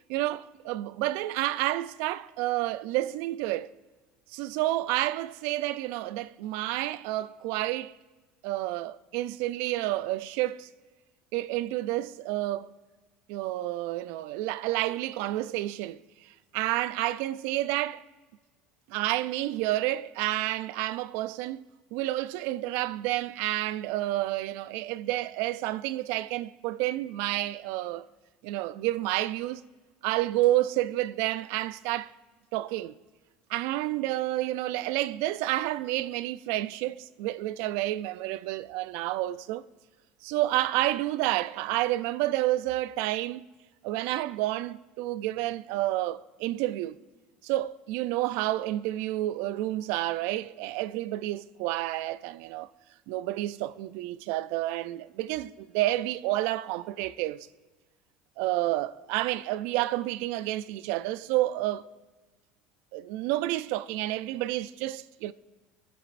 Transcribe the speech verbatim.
you know uh, but then I, I'll start uh, listening to it. So so I would say that, you know that my uh, quiet uh, instantly, you know, uh, shifts i- into this uh, uh, you know li- lively conversation. And I can say that I may hear it, and I'm a person who will also interrupt them. And uh, you know, i- if there is something which I can put in my, uh, you know, give my views, I'll go sit with them and start talking. And uh, you know, li- like this, I have made many friendships whi- which are very memorable uh, now also. So I, I do that. I I remember there was a time when I had gone to give an uh, interview. So you know how interview uh, rooms are, right? E- everybody is quiet, and you know nobody is talking to each other, and because there we all are competitives. uh, I mean, uh, we are competing against each other. So uh, nobody is talking, and everybody is just, you know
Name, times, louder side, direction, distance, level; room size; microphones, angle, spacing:
voice 1, 0.1-3.7 4.3-7.9 8.4-10.7 11.3-12.7 13.3-16.0 16.5-18.0 18.9-21.6 21.9-28.0 28.4-29.6 30.0-32.1 32.5-32.9 33.5-39.6 40.2-43.5 43.8-47.0 47.4-52.7 53.1-57.5 58.4-61.8 62.9-65.3, right 16 dB, 70° right, 0.4 m, -30 dB
21.0 x 7.8 x 2.5 m
supercardioid pair, 100°, 4 cm